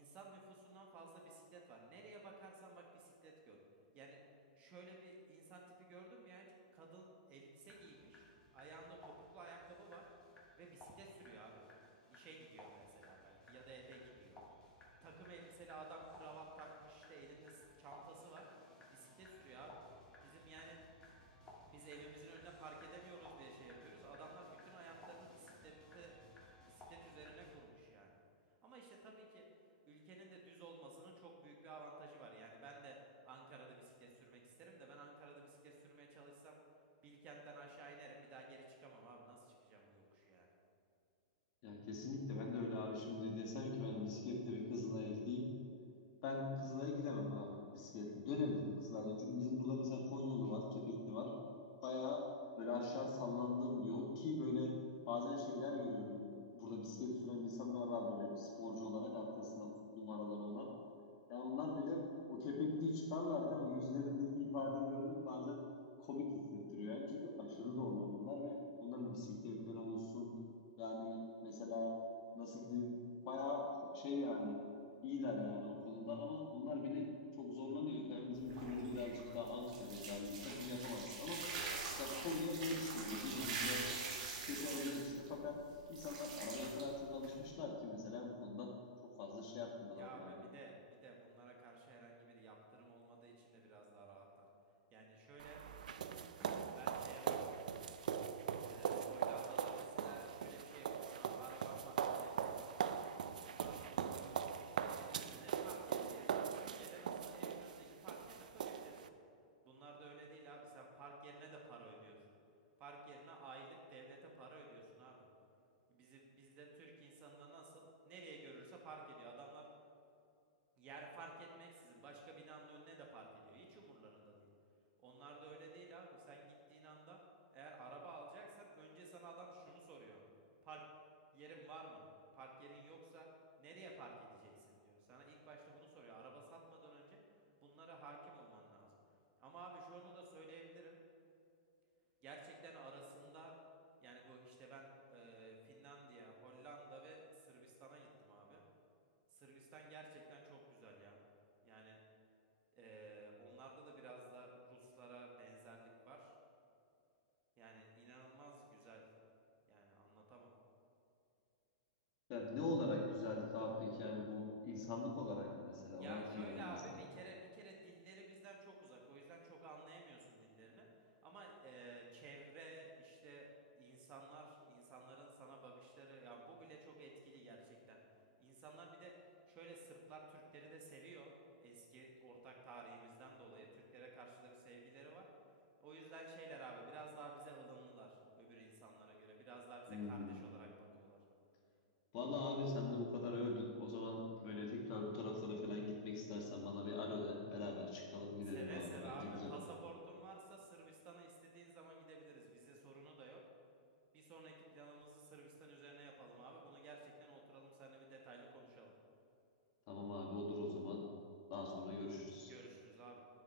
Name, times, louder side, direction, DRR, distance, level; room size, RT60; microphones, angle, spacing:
voice 1, 0.0-3.6 3.9-4.2 4.5-6.4 6.7-8.3 8.5-10.1 10.6-11.6 12.1-14.4 15.0-18.5 18.9-19.8 20.2-20.8 21.6-26.2 26.6-28.2 28.6-29.4 29.9-33.0 33.2-36.6 37.0-40.5 89.9-94.5 94.9-95.6 96.1-97.6 98.6-102.7 103.6-109.0 109.6-112.2 112.8-115.3 115.9-119.7 120.8-124.5 125.0-127.2 127.5-130.2 130.6-130.8 131.3-132.1 132.3-133.3 133.6-137.2 137.6-138.9 139.4-141.0 142.2-143.5 144.0-148.6 149.3-151.2 151.6-152.0 152.7-156.3 157.6-159.0 159.7-160.5 165.8-173.5 173.8-178.0 178.4-181.3 181.6-185.2 185.8-191.2 198.5-203.4 204.1-208.9 212.5-213.2, right 3 dB, 35° right, 0 dB, 1.6 m, -55 dB
sound 1, 7.7-27.5, left 1 dB, 20° left, 2.2 m, -62 dB
voice 2, 41.6-45.5 46.2-51.3 51.8-52.2 52.6-54.7 55.1-60.7 61.3-62.0 62.3-65.6 66.0-70.4 70.8-71.9 72.3-73.0 73.2-73.7 73.9-74.6 75.0-77.1 77.4-81.4 81.9-83.8 84.2-85.6 85.9-88.7 89.2-90.4 162.3-166.7 189.9-190.3 192.1-199.5 209.9-211.1 211.5-212.5, left 3 dB, 50° left, 0 dB, 1.8 m, -42 dB
sound 2, 78.3-87.5, right 4 dB, 65° right, 1.8 m, -45 dB
Schritte hallig schnell, 95.4-109.1, right 7 dB, 85° right, 0.4 m, -42 dB
9.1 x 7.8 x 4.4 m, 2.5 s
hypercardioid pair, 135°, 4 cm